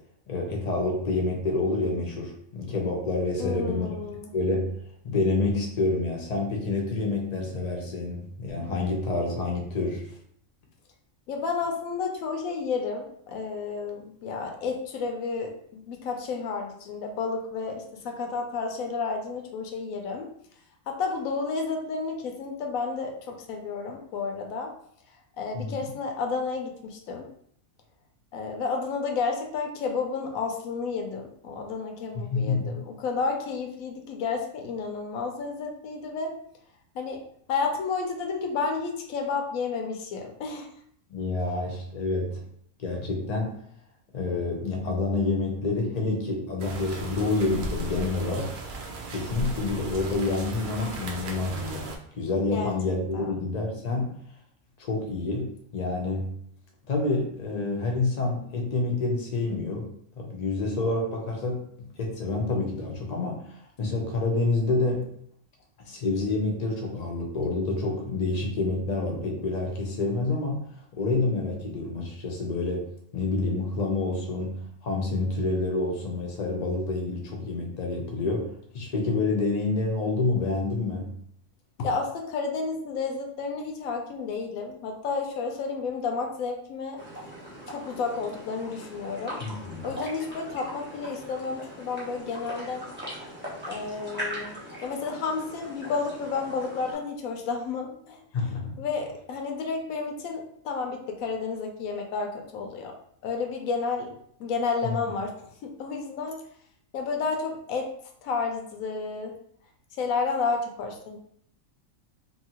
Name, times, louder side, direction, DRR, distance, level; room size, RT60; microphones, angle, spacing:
voice 1, 0.3-3.9 4.3-4.7 5.0-10.0 25.5-25.8 32.3-32.8 41.1-42.4 42.8-43.6 44.1-48.5 49.1-54.1 54.8-56.3 56.9-59.9 60.2-65.1 65.8-70.6 70.9-72.9 73.1-81.1 89.4-89.9 98.3-98.8 104.8-105.0, left 3 dB, 50° left, 0 dB, 0.5 m, -28 dB
voice 2, 3.4-4.3 11.3-20.3 20.9-24.7 25.4-27.3 28.3-36.3 36.9-37.2 37.5-40.7 52.5-53.4 81.8-87.0 87.7-89.4 89.8-92.8 93.6-98.2 98.8-102.9 103.2-104.1 104.4-106.4 106.9-107.9 108.2-109.3 110.0-111.2, left 4 dB, 85° left, 3 dB, 1.0 m, -31 dB
sound 1, 46.6-52.0, right 2 dB, 70° right, 0.5 m, -36 dB
sound 2, 87.0-96.9, equal, 10° right, 0.8 m, -40 dB
2.7 x 2.6 x 2.8 m, 0.66 s
omnidirectional pair, 1.4 m